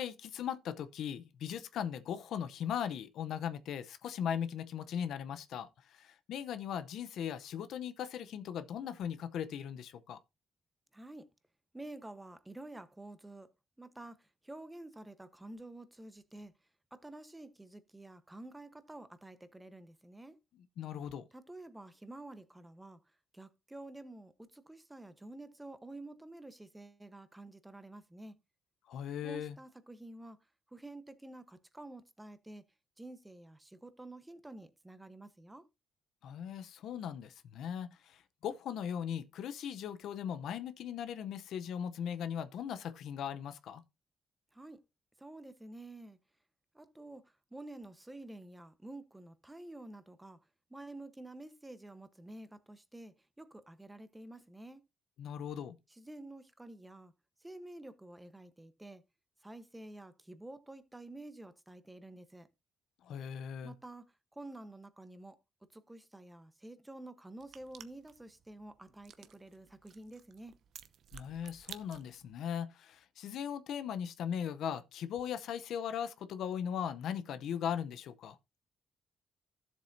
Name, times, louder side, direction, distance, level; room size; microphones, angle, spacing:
voice 1, 0.0-10.2 20.8-21.3 28.9-29.6 36.2-43.8 55.2-55.8 63.0-63.7 71.1-78.4, left 8 dB, 75° left, 0.7 m, -39 dB
voice 2, 10.9-11.3 11.7-13.5 13.8-16.5 16.9-20.4 21.3-23.0 23.3-28.3 29.2-30.4 30.7-32.6 33.0-35.7 44.5-44.8 45.2-46.2 46.7-47.2 47.5-50.4 50.7-54.8 55.9-57.1 57.4-59.0 59.4-62.5 63.6-64.0 64.3-65.4 65.7-70.5, right 2 dB, 10° right, 1.0 m, -50 dB
sound 1, 67.4-72.4, right 9 dB, 70° right, 0.8 m, -54 dB
13.0 x 7.4 x 2.7 m
cardioid pair, 90°, 0 cm